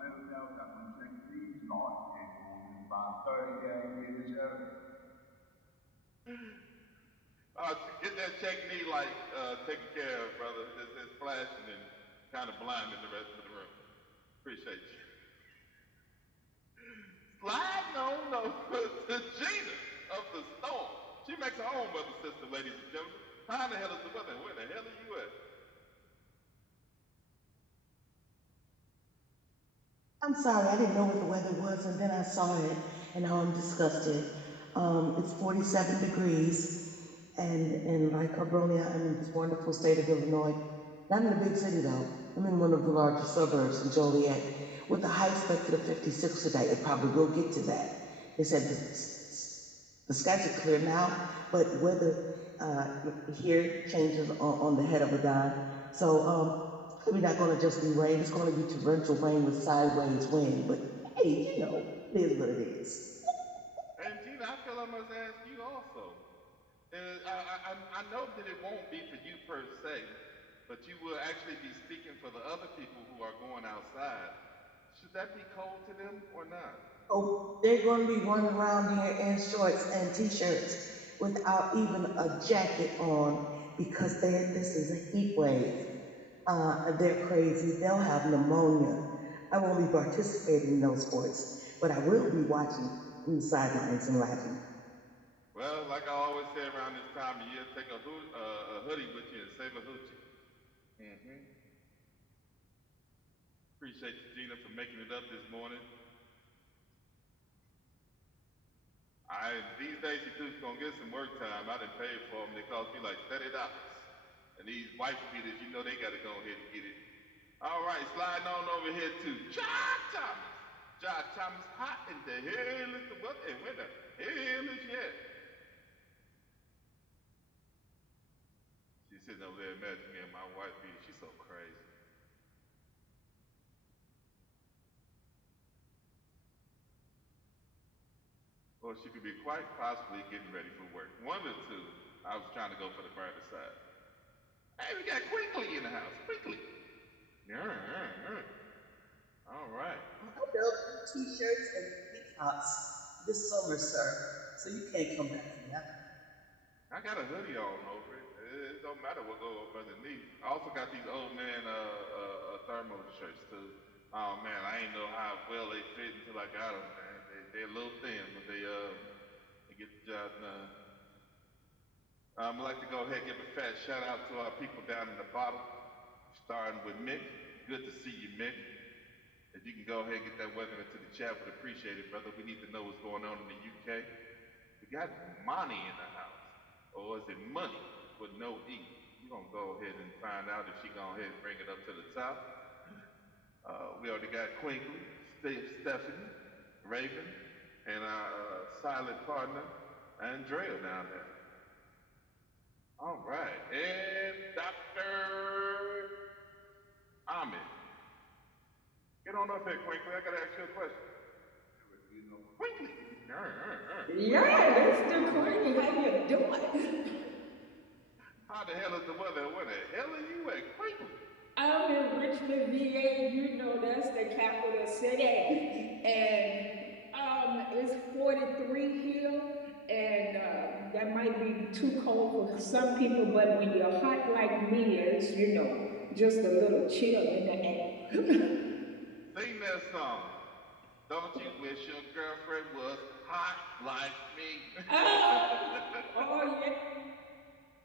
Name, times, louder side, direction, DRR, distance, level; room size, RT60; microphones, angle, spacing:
voice 1, 0.0-4.6 211.8-212.4 214.3-216.0, left 2 dB, 65° left, -2 dB, 3.8 m, -42 dB
voice 2, 6.3-6.6 7.5-11.9 12.3-13.7 14.4-15.8 16.8-21.0 21.2-23.2 23.5-25.3 64.0-66.2 66.9-70.2 70.7-74.3 74.9-76.8 95.5-100.1 101.0-101.5 103.8-105.8 109.3-114.1 114.6-116.9 117.6-120.5 121.0-123.9 124.2-125.1 129.1-131.7 138.8-143.7 144.8-146.6 147.5-148.5 149.5-150.0 156.9-163.7 164.1-169.1 169.7-170.7 172.4-175.6 176.5-177.2 177.7-178.5 179.6-184.1 184.8-186.4 186.9-187.8 188.2-188.8 189.2-192.4 192.8-193.1 193.6-195.1 195.4-196.3 196.8-197.4 197.9-199.7 200.2-201.3 203.0-206.1 207.3-207.7 209.3-210.9 212.6-212.9 213.3-214.1 218.2-221.1 239.3-240.3 241.1-244.9 245.3-245.4 245.7-246.5, right 1 dB, 5° right, -4 dB, 2.4 m, -42 dB
voice 3, 30.2-36.7 36.9-40.5 41.1-42.1 42.4-49.5 50.1-56.5 57.0-60.8 61.1-61.8 62.1-63.3 77.1-77.3 77.6-85.7 86.5-92.9 93.2-94.6 150.4-150.7 151.1-151.9 152.4-152.8 153.2-154.2 154.6-155.8, right 1 dB, 20° right, 0 dB, 1.2 m, -31 dB
voice 4, 214.1-217.3 221.6-229.4 229.9-235.8 236.1-238.5 244.9-245.7 246.1-246.7, right 1 dB, 50° right, -2 dB, 2.7 m, -30 dB
18.0 x 18.0 x 10.0 m, 2.2 s
head